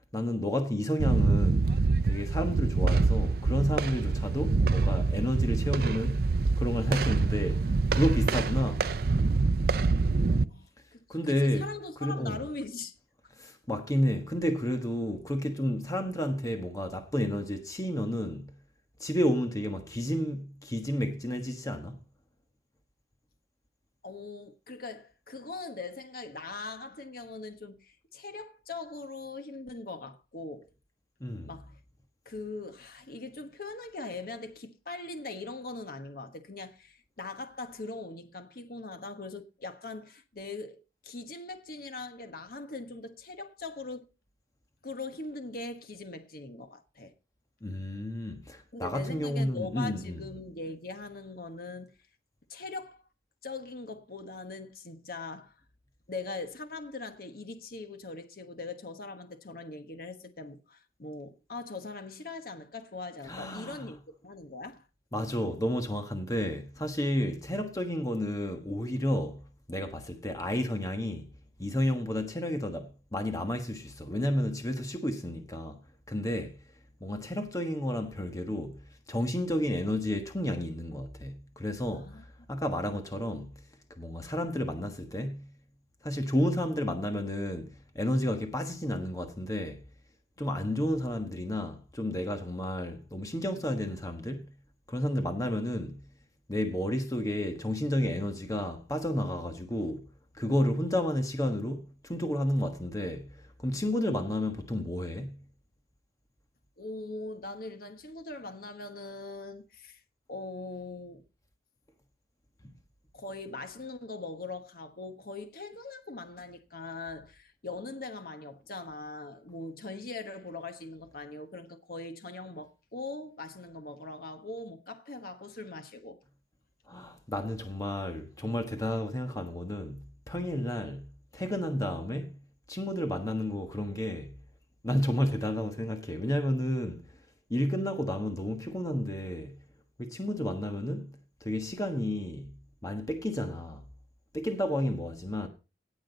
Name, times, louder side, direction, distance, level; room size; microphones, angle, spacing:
voice 1, 0.1-6.3 6.6-8.9 11.1-11.7 12.0-12.5 13.4-18.5 19.0-22.0 31.2-31.5 47.6-50.2 63.2-63.9 65.1-71.3 71.6-75.8 76.1-76.6 77.0-78.8 79.1-83.5 84.0-85.4 86.0-89.8 90.4-94.4 94.9-96.0 96.5-100.0 100.3-105.3 112.6-112.8 126.9-131.1 131.3-132.3 132.7-134.3 134.8-137.0 137.5-139.6 140.0-141.1 141.4-142.5 142.8-143.8 144.3-145.5, left 1 dB, 20° left, 1.3 m, -31 dB
sound 1, 1.0-10.4, right 3 dB, 55° right, 0.5 m, -26 dB
voice 2, 10.5-11.0 11.2-12.9 24.0-30.7 31.5-31.8 32.2-44.1 44.8-47.1 48.7-51.9 52.5-53.0 53.4-55.6 56.1-64.9 82.0-82.2 90.4-90.5 106.8-110.0 110.3-111.2 113.1-126.2 131.8-132.0, left 3 dB, 55° left, 1.2 m, -41 dB
17.5 x 6.4 x 4.0 m
head